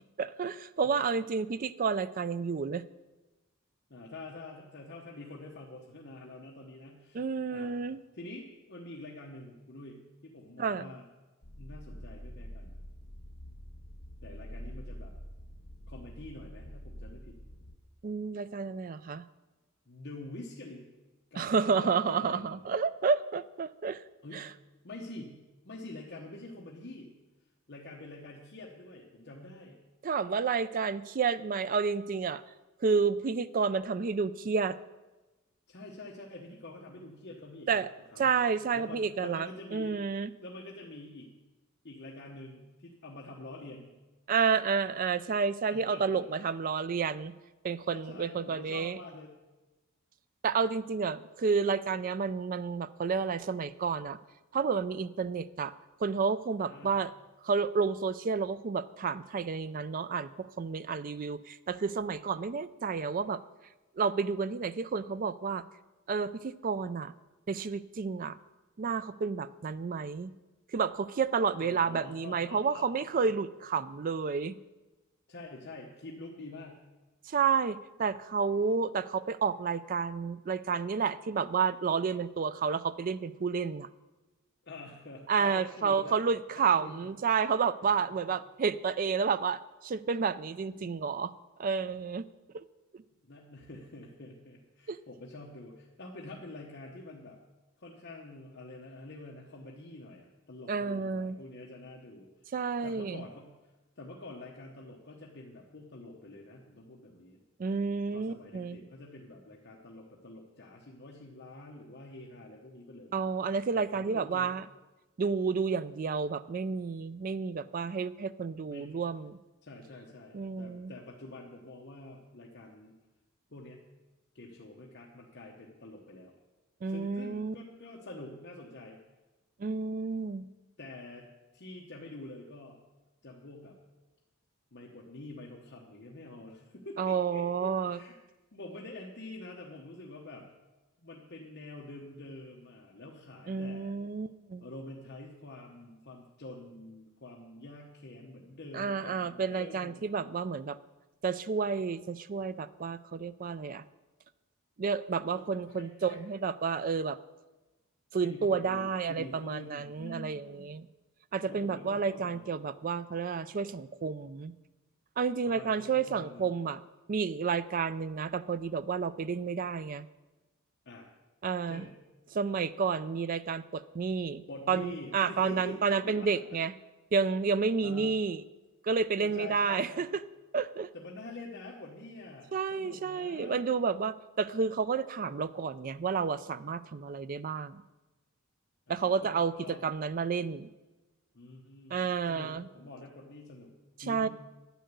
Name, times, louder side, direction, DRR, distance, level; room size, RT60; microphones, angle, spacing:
voice 1, 0.2-2.8 7.1-8.0 10.6-10.9 18.0-19.2 21.4-24.0 24.3-24.5 30.0-32.4 32.8-34.8 37.7-37.9 38.2-40.3 44.3-47.3 47.6-49.0 50.4-54.2 54.5-55.7 56.0-57.1 57.4-63.4 64.0-65.7 66.1-67.1 67.5-68.4 68.8-70.3 70.7-74.6 77.3-83.9 85.3-91.3 91.6-92.2 92.5-92.6 92.9-93.0 94.9-95.0 100.7-101.4 102.5-103.2 107.6-108.8 113.1-114.6 115.2-119.4 120.3-120.9 126.8-127.5 129.6-130.5 137.0-138.0 143.5-144.7 148.7-150.8 151.2-153.8 154.8-157.2 158.1-160.9 161.3-164.5 165.2-166.8 167.1-170.1 171.4-171.9 172.3-176.7 177.1-178.4 178.8-180.1 180.5-180.9 182.5-187.8 188.9-190.7 191.9-192.7 194.1-194.3, right 5 dB, 40° right, 16 dB, 0.4 m, -30 dB
voice 2, 3.9-7.2 7.5-7.8 8.1-11.0 11.6-12.7 14.2-15.1 15.9-17.4 19.9-20.9 21.3-22.6 24.2-24.5 24.8-27.1 27.7-29.8 35.7-37.8 38.1-38.3 38.7-39.9 40.4-41.3 41.8-43.9 45.7-46.2 47.9-49.3 56.6-56.9 71.6-73.3 75.3-76.8 84.6-86.2 86.6-87.1 87.8-88.4 93.2-97.4 97.8-102.3 102.8-103.6 104.0-107.4 108.1-113.1 113.7-114.5 118.7-118.9 119.6-122.9 123.5-123.8 124.3-126.3 126.9-129.0 130.8-131.3 131.5-132.8 133.2-133.8 134.7-138.1 138.5-140.5 141.0-143.9 144.6-150.0 155.3-156.2 158.2-160.6 161.5-162.5 165.5-166.5 170.8-171.1 171.7-171.9 174.5-176.3 177.8-178.1 179.2-180.1 180.9-183.6 188.9-189.8 191.3-193.7 194.0-194.3, left 2 dB, 55° left, -2 dB, 1.1 m, -47 dB
sound 1, 11.4-17.8, equal, 80° left, 1.7 m, -46 dB
10.0 x 8.1 x 6.7 m, 1.1 s
head